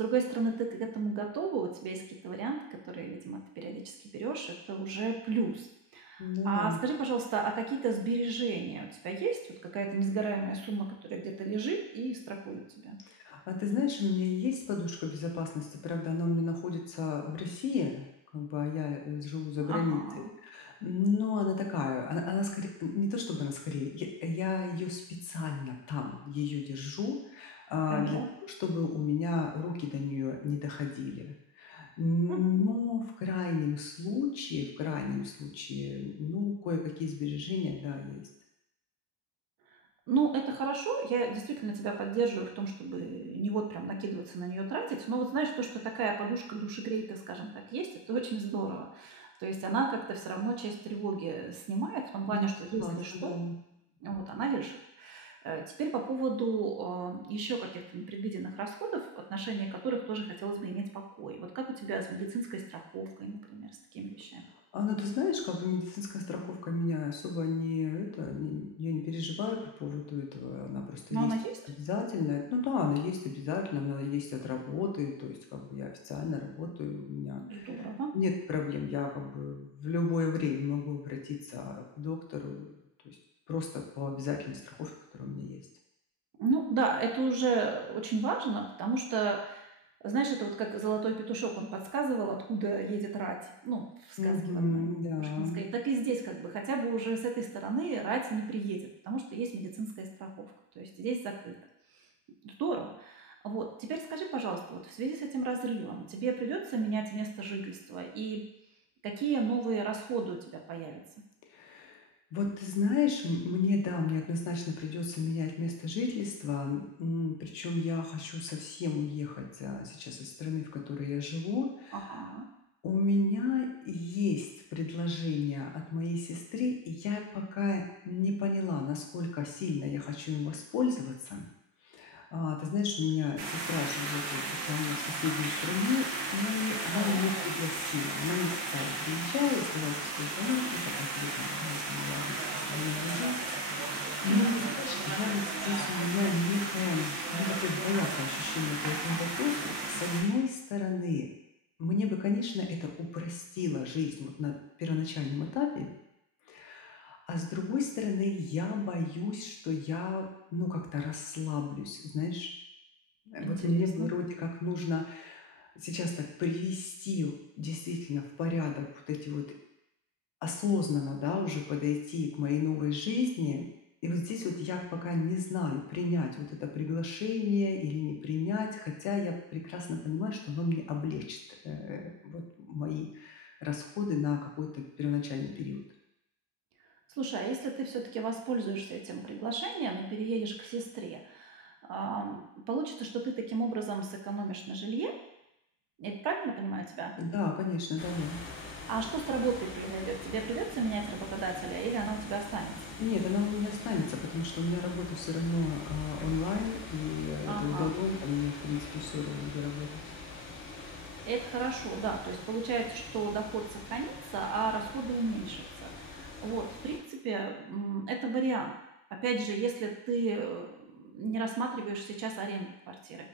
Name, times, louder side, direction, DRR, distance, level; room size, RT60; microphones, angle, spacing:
voice 1, 0.0-2.6 2.8-3.8 4.1-5.7 5.9-13.0 19.7-20.2 27.9-28.3 32.3-32.4 40.1-53.4 54.0-64.4 71.1-71.6 77.4-78.1 86.4-89.7 90.0-93.4 93.6-94.9 95.2-101.5 102.4-108.5 109.0-110.4 110.7-111.0 121.9-122.5 136.9-137.2 144.3-144.8 163.4-164.1 187.2-192.4 192.7-195.1 196.0-197.1 198.9-202.9 207.5-207.9 211.3-218.7 219.1-223.3, right 4 dB, 55° right, 3 dB, 0.6 m, -33 dB
voice 2, 6.2-6.8 13.1-18.1 18.3-28.2 28.6-38.2 52.2-52.5 52.8-53.5 64.7-71.3 71.8-77.8 78.1-82.7 83.0-83.2 83.5-85.6 94.2-95.7 111.5-112.0 112.3-122.3 122.8-131.4 131.9-151.3 151.8-155.9 156.5-162.5 163.3-169.5 170.4-173.7 174.0-182.4 182.7-185.8 197.2-198.4 203.0-210.0, left 4 dB, 80° left, 2 dB, 0.8 m, -33 dB
sound 1, 133.4-150.2, right 3 dB, 80° right, 1.0 m, -35 dB
sound 2, 198.0-217.0, left 3 dB, 30° left, 0.5 m, -44 dB
5.2 x 2.4 x 2.5 m, 0.84 s
cardioid pair, 135°, 43 cm